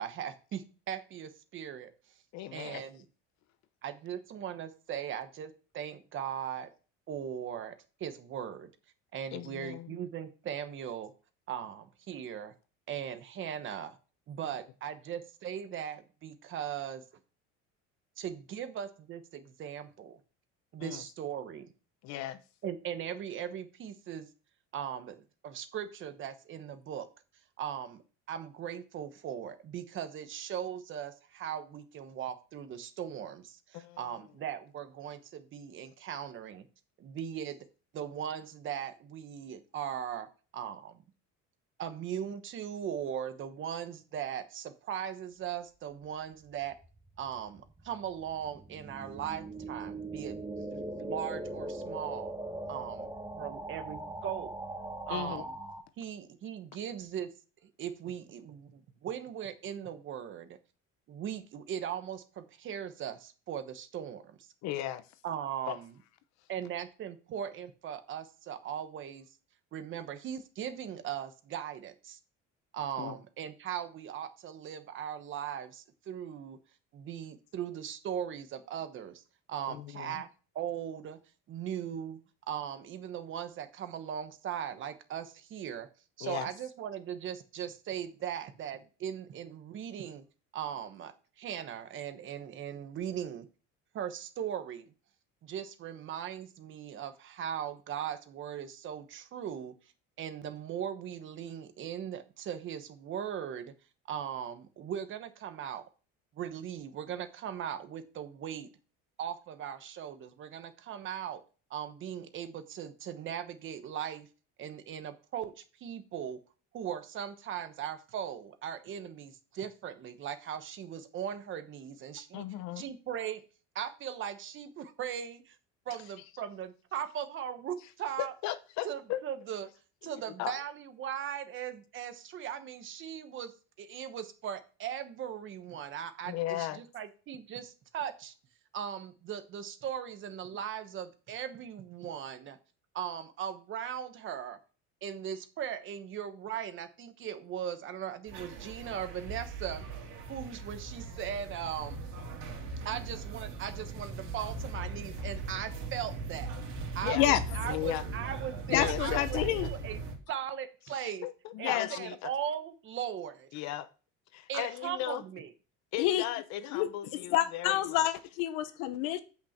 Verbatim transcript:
a happy, happier spirit. Amen. And I just want to say, I just thank God for his word. And we're Amen. using Samuel um, here and Hannah. But I just say that because to give us this example, this Mm. story, Yes. and, and every every pieces um, of scripture that's in the book, um, I'm grateful for it because it shows us how we can walk through the storms um, Mm. that we're going to be encountering, be it the ones that we are um, immune to, or the ones that surprises us, the ones that um, come along in our lifetime, be it large or small, um, from every scope. Mm. Um, he he gives this. If we when we're in the Word, we it almost prepares us for the storms. Yes. Yes. Um, and that's important for us to always remember. He's giving us guidance Mm. um and how we ought to live our lives through the through the stories of others, um Mm. past, old, new, um even the ones that come alongside like us here. So I Yes. just wanted to just just say that that in in reading um Hannah and and and reading her story just reminds me of how God's word is so true. And the more we lean into his word, um, we're going to come out relieved. We're going to come out with the weight off of our shoulders. We're going to come out um, being able to, to navigate life and, and approach people who are sometimes our foe, our enemies differently, like how she was on her knees and she, Mm-hmm. she prayed. I feel like she prayed from the, from the top of her rooftop to, to the, to the Yeah. valley wide as as tree. I mean, she was it was for everyone. I, I it's just Yes. like she just touched um the the stories and the lives of everyone um around her in this prayer. And you're right. And I think it was, I don't know, I think it was Gina or Vanessa who's when she said, um, I just wanted I just wanted to fall to my knees, and I felt that. I was Yes. Yes. I was Yeah. I was there. That's what I I went did. to a solid place That and was Yes. said, me. "Oh Lord." Yeah. It And you know, humbled me. it He, does. It humbles he it you very sounds much. like he was commissioned.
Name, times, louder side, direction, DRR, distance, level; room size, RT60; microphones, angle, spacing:
voice 1, 0.0-1.9 2.5-3.0 3.8-6.7 7.1-7.7 8.0-8.7 9.1-11.1 11.5-12.5 12.9-14.0 14.3-17.0 18.2-20.2 20.7-21.7 22.6-24.3 24.7-27.1 27.6-28.0 28.3-36.7 37.0-37.7 37.9-40.3 40.5-41.0 41.8-46.7 47.2-50.4 51.1-52.3 52.7-53.1 53.4-54.5 55.1-55.4 56.0-57.3 57.6-60.6 61.1-64.2 65.2-65.9 66.5-69.2 69.7-72.2 72.7-76.6 76.9-79.2 79.5-80.3 80.5-81.2 81.5-82.2 82.5-85.9 86.2-90.2 90.5-93.5 93.9-94.8 95.4-99.7 100.2-103.7 104.1-105.8 106.4-108.7 109.2-111.4 111.7-114.3 114.6-115.5 115.8-116.4 116.7-122.4 122.8-123.4 123.7-125.6 125.9-128.3 128.8-129.7 130.0-133.5 133.8-138.3 138.7-142.6 142.9-144.6 145.0-149.9 150.3-152.0 152.8-156.6 156.9-159.4 159.6-160.0 160.3-161.3 161.6-163.5 164.5-165.5, right 9 dB, 40° right, 10 dB, 1.1 m, -39 dB
voice 2, 2.3-2.8 9.3-10.0 20.8-21.0 22.0-22.4 33.7-34.1 55.1-55.4 64.6-65.1 65.7-65.8 73.0-73.2 79.7-80.2 86.2-86.5 122.3-122.9 128.2-129.2 130.0-130.5 136.3-136.8 157.0-157.3 157.6-158.0 158.7-159.7 161.0-162.3 163.5-163.9 164.3-165.2 165.9-168.1, left 13 dB, 60° left, 13 dB, 0.9 m, -37 dB
sound 1, 46.5-55.8, right 2 dB, 15° right, 2.3 m, -41 dB
sound 2, 148.3-160.2, right 3 dB, 65° right, 2.9 m, -39 dB
voice 3, 158.7-159.7 161.5-162.0 166.0-166.2 166.7-166.9 167.3-169.2, left 13 dB, 85° left, 12 dB, 1.1 m, -28 dB
8.2 x 5.9 x 4.3 m, 0.35 s
cardioid pair, 150°, 31 cm